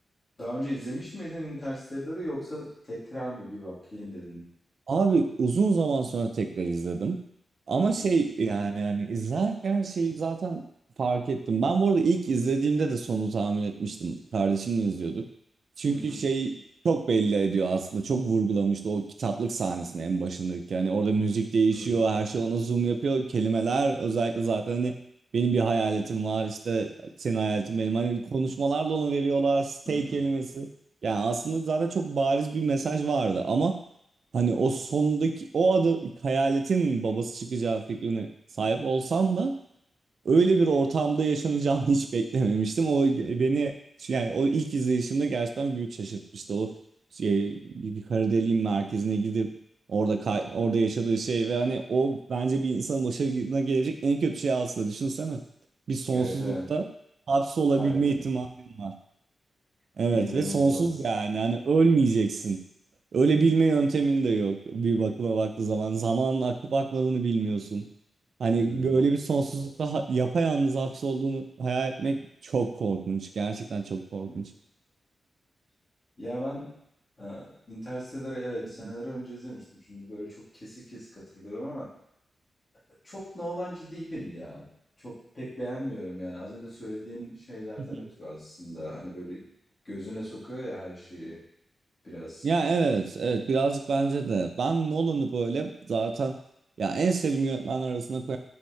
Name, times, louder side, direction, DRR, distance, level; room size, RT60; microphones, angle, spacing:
voice 1, 0.4-4.5 7.7-8.1 15.9-16.3 21.7-22.1 29.9-30.3 56.1-56.7 57.8-58.3 60.1-61.0 68.5-69.1 74.3-74.4 76.2-76.7 77.2-81.9 83.0-84.7 85.0-89.5 89.8-91.4 92.0-92.5, equal, 35° left, -12 dB, 1.8 m, -37 dB
voice 2, 4.9-7.2 7.7-10.6 11.0-15.3 15.8-16.6 16.8-24.9 25.3-26.9 27.2-30.7 31.0-33.8 34.3-38.3 38.6-39.6 40.3-46.7 47.2-49.5 49.9-55.4 55.9-56.9 57.3-58.5 58.8-58.9 60.0-62.6 63.1-67.8 68.4-74.5 87.8-87.9 92.4-96.4 96.8-98.4, right 4 dB, 60° right, 6 dB, 0.4 m, -26 dB
4.4 x 3.5 x 3.2 m, 0.76 s
wide cardioid pair, 175°, 0 cm